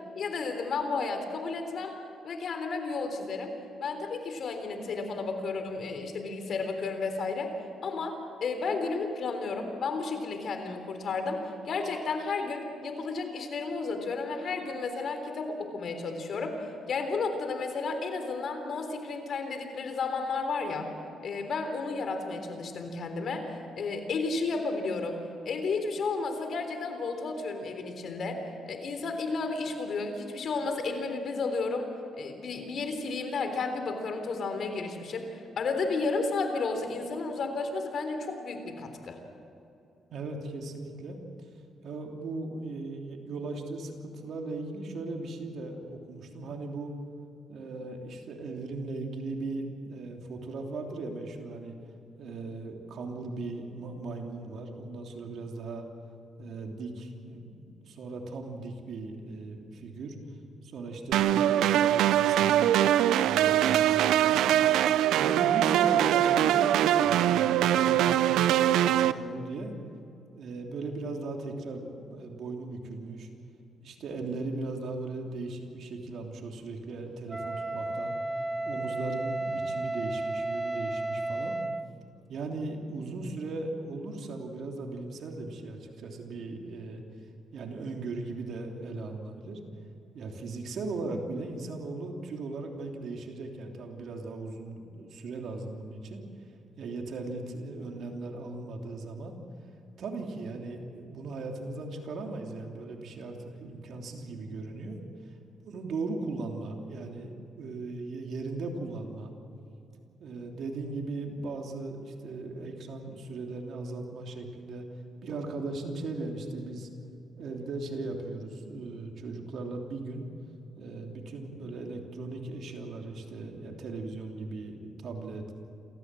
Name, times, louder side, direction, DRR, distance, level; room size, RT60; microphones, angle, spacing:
voice 1, 0.2-1.9 2.2-3.5 3.8-7.5 7.8-8.2 8.4-20.9 21.2-28.4 28.7-31.9 32.2-39.2, left 4 dB, 60° left, 6 dB, 3.6 m, -32 dB
voice 2, 40.1-41.5 41.8-46.9 47.5-51.7 52.2-55.9 56.4-60.1 60.6-62.7 63.2-64.5 65.1-69.7 70.3-73.3 73.8-78.2 78.6-81.6 82.3-87.0 87.5-89.6 90.1-96.2 96.8-99.4 100.0-105.0 105.6-109.3 110.2-114.8 115.2-116.9 117.4-120.2 120.8-125.4, right 3 dB, 65° right, 2 dB, 3.1 m, -38 dB
sound 1, 61.1-69.1, right 11 dB, 85° right, 0.6 m, -23 dB
Wind instrument woodwind instrument, 77.3-81.9, right 2 dB, 20° right, 0.8 m, -33 dB
28.0 x 14.5 x 7.7 m, 2.7 s
cardioid pair, 80°, 0 cm